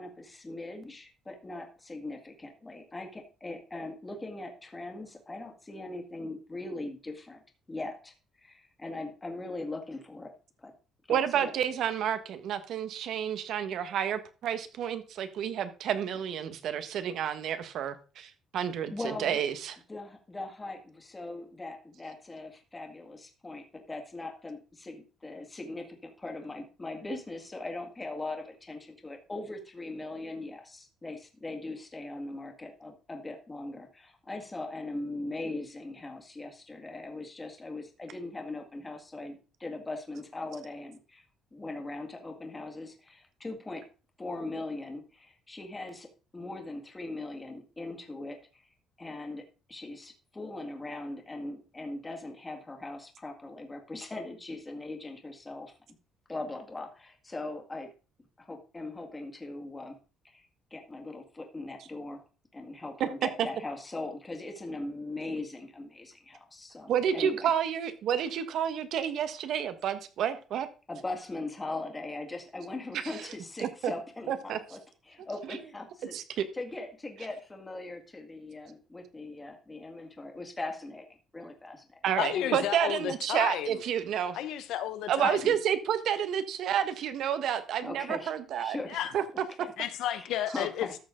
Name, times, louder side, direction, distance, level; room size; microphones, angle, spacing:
voice 1, 0.0-7.4 7.7-10.3 10.6-10.7 11.1-11.5 18.9-19.4 19.9-41.3 41.5-43.9 44.2-48.7 49.0-55.7 56.3-57.9 58.4-60.0 60.2-60.4 60.7-62.2 62.5-67.5 70.9-74.8 75.0-81.1 81.3-82.0 82.3-82.7 83.0-83.2 85.2-85.6 87.4-89.0 89.6-89.7 90.1-90.9, left 2 dB, 15° left, 1.9 m, -40 dB
voice 2, 11.1-19.7 63.0-63.1 66.9-70.7 72.9-73.0 73.6-73.9 74.3-74.6 76.1-76.4 82.0-84.4 85.1-88.8 89.1-89.2, right 9 dB, 65° right, 1.3 m, -30 dB
voice 3, 82.2-83.8 84.3-85.4 88.9-89.1 89.8-90.9, left 11 dB, 75° left, 1.0 m, -32 dB
13.0 x 6.7 x 3.8 m
cardioid pair, 135°, 0 cm